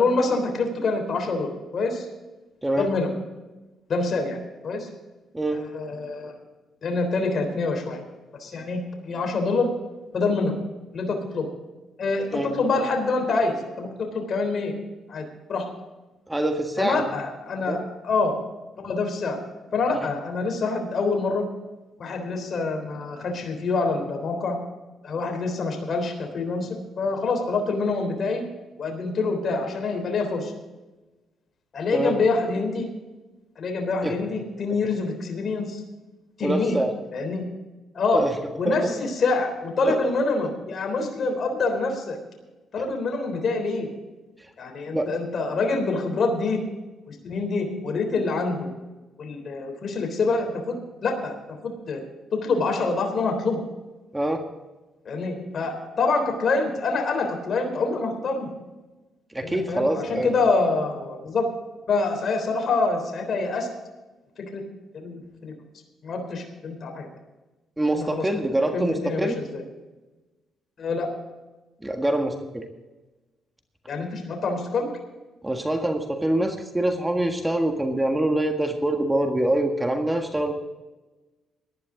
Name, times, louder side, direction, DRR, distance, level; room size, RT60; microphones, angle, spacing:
voice 1, 0.0-2.1 2.8-3.1 3.9-4.4 4.6-4.9 5.5-6.3 6.8-8.0 8.4-9.7 10.1-10.5 10.9-11.5 12.0-14.7 15.1-15.2 15.5-15.6 16.8-18.4 18.8-19.4 19.7-21.5 22.0-24.6 25.0-26.7 27.0-28.4 28.8-30.5 31.7-32.9 33.6-35.8 36.4-36.8 37.1-37.4 37.9-38.3 38.6-42.2 42.7-43.9 44.6-46.6 47.1-48.7 49.2-50.8 51.0-51.3 51.6-52.0 52.3-53.6 55.1-58.5 59.4-61.5 61.9-63.7 64.5-64.6 64.9-65.6 66.0-67.1 67.9-68.3 68.7-69.6 70.8-71.1 73.9-74.9, left 3 dB, 50° left, 3 dB, 3.5 m, -26 dB
voice 2, 16.3-17.1 17.7-17.8 19.9-20.1 31.9-32.1 34.0-34.1 36.4-36.9 38.1-38.3 38.7-38.9 39.8-40.0 44.9-45.1 54.1-54.4 59.3-60.3 67.8-69.4 71.8-72.6 75.4-80.5, right 1 dB, 10° right, 5 dB, 1.7 m, -25 dB
18.0 x 11.5 x 3.8 m, 1.1 s
cardioid pair, 90°, 0 cm